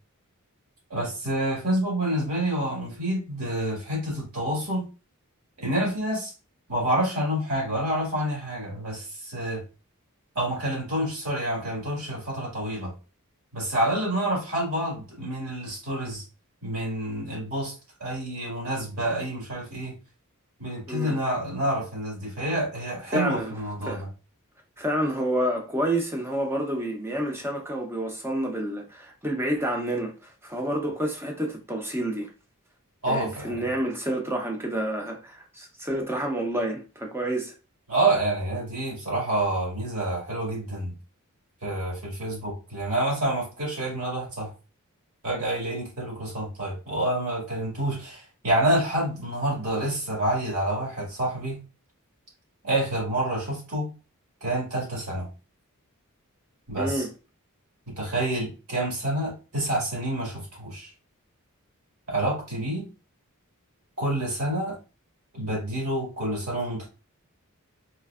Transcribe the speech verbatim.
بس فيسبوك بالنسبة لي هو مفيد في حتة التواصل. إن أنا في ناس ما بعرفش عنهم حاجة ولا يعرفوا عني حاجة، بس أو ما كلمتهمش، سوري يعني ما كلمتهمش فترة طويلة، بس على الأقل بنعرف حال بعض من الستوريز، من البوست، أي مناسبة، أي مش عارف إيه، بنبتدي امم. نع- نعرف الناس دي، فهي هي حلوة في فعلا. ف... الموضوع ده. فعلا هو كويس ان هو برضه بي... بيعمل شبكة وبيوصلنا بال... بالبعيد عننا، فهو برضه كويس في حتة التوصيل دي. إيه، اه في ان يعني. نعمل صلة رحم كده صلة رحم اونلاين، فكويس. اه يعني هي دي بصراحة ميزة حلوة جدا في, في الفيسبوك، لأن أنا مثلا ما أفتكرش عيد ميلاد واحد صاحبي فجأة يلاقيني كتب لي كروسانت، طيب هو ما كلمتوش. يعني أنا لحد النهاردة لسه بعيد على واحد صاحبي، آخر مرة شفته كان تالتة ثانوي امم. بس. متخيل كام سنة؟ تسع سنين ما شفتهوش. علاقتي بيه كل سنة بديله كل سنة وانت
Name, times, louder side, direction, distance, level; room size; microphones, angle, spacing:
voice 1, 0.9-4.8 5.6-6.3 6.7-9.6 10.4-12.9 13.5-16.2 16.6-17.7 18.0-20.0 20.6-24.1 33.0-33.6 37.9-40.9 41.6-44.5 45.2-51.6 52.6-53.9 54.4-55.3 56.7-57.0 58.0-60.9 62.1-62.8 64.0-64.8 65.3-66.9, right 1 dB, 75° right, 2.0 m, -28 dB
voice 2, 23.1-23.5 23.8-24.0 24.8-32.3 33.1-37.5 56.8-57.1, right 1 dB, 10° right, 0.6 m, -29 dB
4.3 x 3.1 x 2.4 m
head